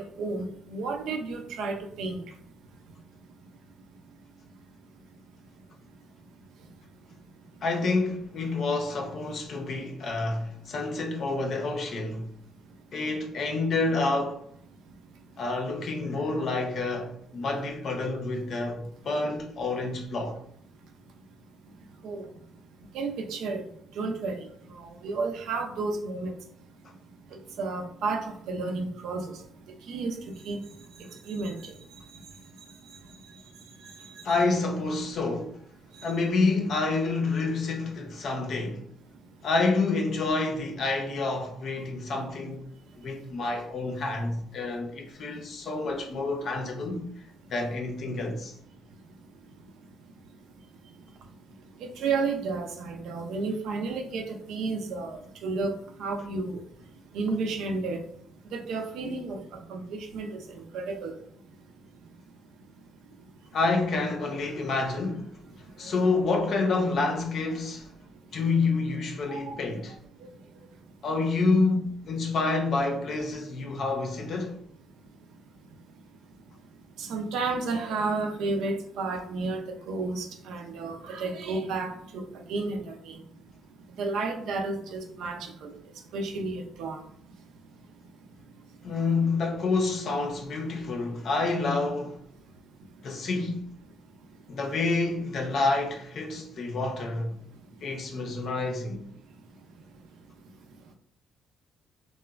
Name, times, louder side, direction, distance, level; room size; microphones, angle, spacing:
voice 1, 0.0-2.2 22.0-22.2 22.9-23.6 24.0-24.4 25.0-26.3 27.6-29.3 29.9-30.1 30.5-30.6 31.3-31.7 34.3-34.4 51.8-55.7 56.0-56.6 57.1-58.0 58.5-59.4 59.7-60.4 60.7-61.1 69.3-69.6 77.0-82.2 82.5-83.1 84.0-85.7 86.1-87.0, right 3 dB, 75° right, 0.4 m, -31 dB
voice 2, 7.6-12.3 12.9-14.4 15.4-20.4 34.2-35.6 36.0-38.9 39.4-42.6 43.0-47.1 47.5-48.5 63.5-65.4 65.8-67.9 68.3-69.9 71.0-74.6 88.8-92.2 93.0-93.7 94.5-97.4 97.8-99.0, left 3 dB, 60° left, 0.6 m, -28 dB
2.9 x 2.1 x 2.3 m
supercardioid pair, 55°, 0 cm